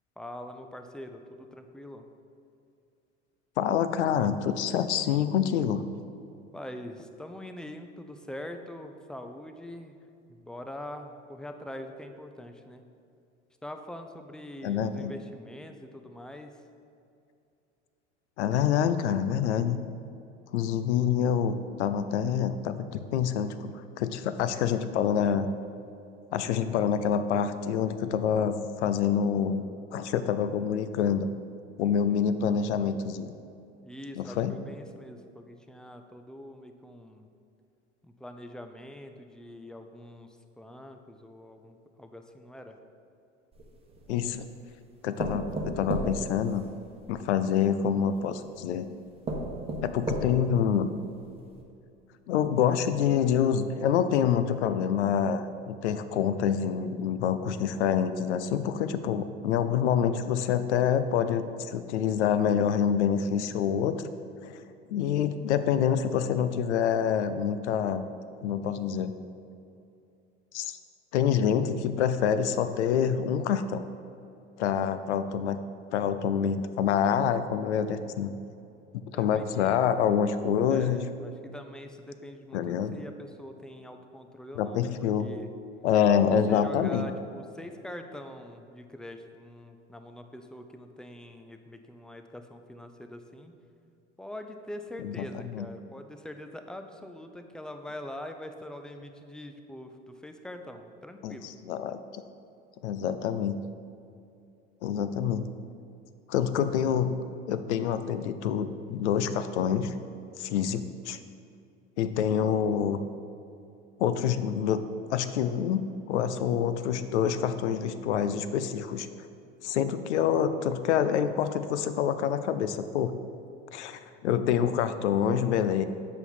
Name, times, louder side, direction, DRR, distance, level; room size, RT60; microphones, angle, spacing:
voice 1, 0.2-2.1 6.5-10.0 10.3-12.9 13.6-16.6 33.8-37.3 38.0-42.8 79.1-79.8 80.7-85.5 86.2-93.5 94.2-101.5, left 1 dB, ahead, 6 dB, 0.4 m, -43 dB
voice 2, 3.6-5.8 14.6-15.1 18.4-19.8 20.5-25.5 26.3-29.6 29.9-31.3 31.8-33.3 34.2-34.5 44.1-44.5 45.0-45.5 45.8-46.6 47.1-48.9 49.8-50.9 52.3-64.0 64.4-64.6 64.9-68.0 68.4-69.1 70.5-70.8 71.1-73.8 74.6-75.6 75.9-78.3 79.2-81.0 82.5-82.9 84.6-85.3 85.8-87.1 95.0-95.3 95.5-95.7 101.2-102.2 102.8-103.6 104.8-105.5 106.3-107.2 107.5-109.9 110.4-111.2 112.0-113.0 114.0-114.8 115.1-119.1 119.6-123.1 123.7-125.8, left 8 dB, 70° left, 11 dB, 0.5 m, -26 dB
sound 1, 43.5-44.4 45.2-47.2 48.1-48.2 48.8-48.9 49.3-50.6 51.1-51.2 51.5-51.6, right 1 dB, 15° right, 1.1 m, -33 dB
8.1 x 5.2 x 4.2 m, 2.6 s
figure-of-eight pair, 75°, 36 cm